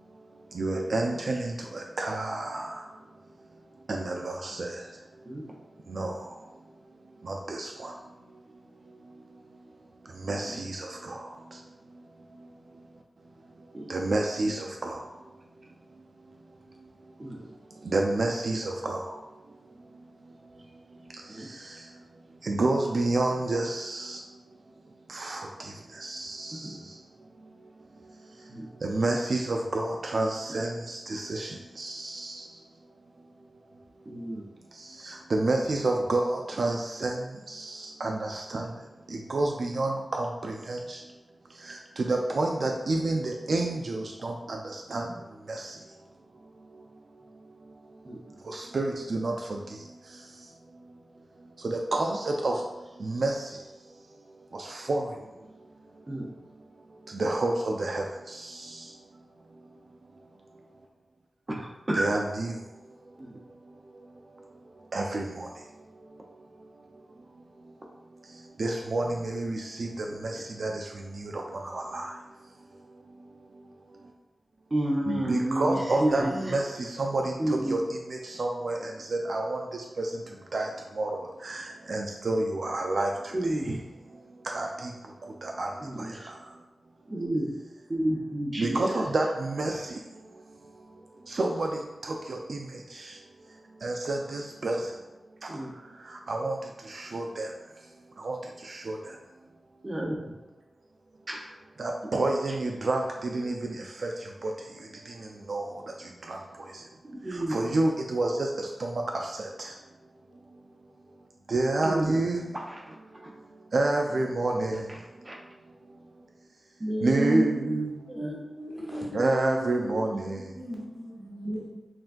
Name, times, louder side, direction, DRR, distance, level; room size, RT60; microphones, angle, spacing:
voice 1, 0.5-2.8 3.9-4.8 5.9-6.2 7.2-7.9 10.2-11.3 13.9-15.0 17.9-19.1 22.4-24.2 25.1-25.7 26.0-26.7 28.8-32.5 35.0-37.2 37.5-38.7 39.1-41.0 41.7-45.1 45.5-45.7 48.5-49.6 51.6-52.6 53.0-53.5 54.5-55.1 57.1-58.8 61.9-62.6 64.9-65.5 68.6-70.9 71.1-72.1 75.1-80.1 80.5-80.7 81.0-83.1 83.6-83.8 84.5-84.9 85.4-85.7 88.6-89.9 91.3-92.6 92.9-93.1 93.8-94.9 95.4-95.5 96.3-96.6 96.9-97.5 98.2-98.4 98.6-99.0 101.8-104.1 104.4-104.5 105.5-105.7 106.3-106.4 106.7-106.8 107.3-109.7 111.5-112.5 113.7-114.8 117.0-117.9 119.1-120.4, right 2 dB, 65° right, 1 dB, 0.3 m, -29 dB
voice 2, 17.2-17.5 21.3-21.5 26.5-26.9 28.5-28.7 34.1-34.5 48.0-48.2 56.1-56.3 61.5-62.1 63.2-63.3 74.7-76.3 77.4-77.8 83.3-83.7 85.8-86.3 87.1-87.5 87.9-88.8 95.5-95.7 99.8-100.1 101.3-101.4 107.2-107.5 111.8-112.2 112.5-112.6 115.2-115.4 116.8-117.8 118.1-118.3 120.1-120.2 121.4-121.6, right 1 dB, 35° right, -1 dB, 0.7 m, -30 dB
voice 3, 75.9-76.5 118.2-118.3 118.6-120.0 120.5-121.7, equal, 5° right, -3 dB, 1.0 m, -37 dB
5.8 x 2.2 x 2.5 m, 1.0 s
wide cardioid pair, 70°, 0 cm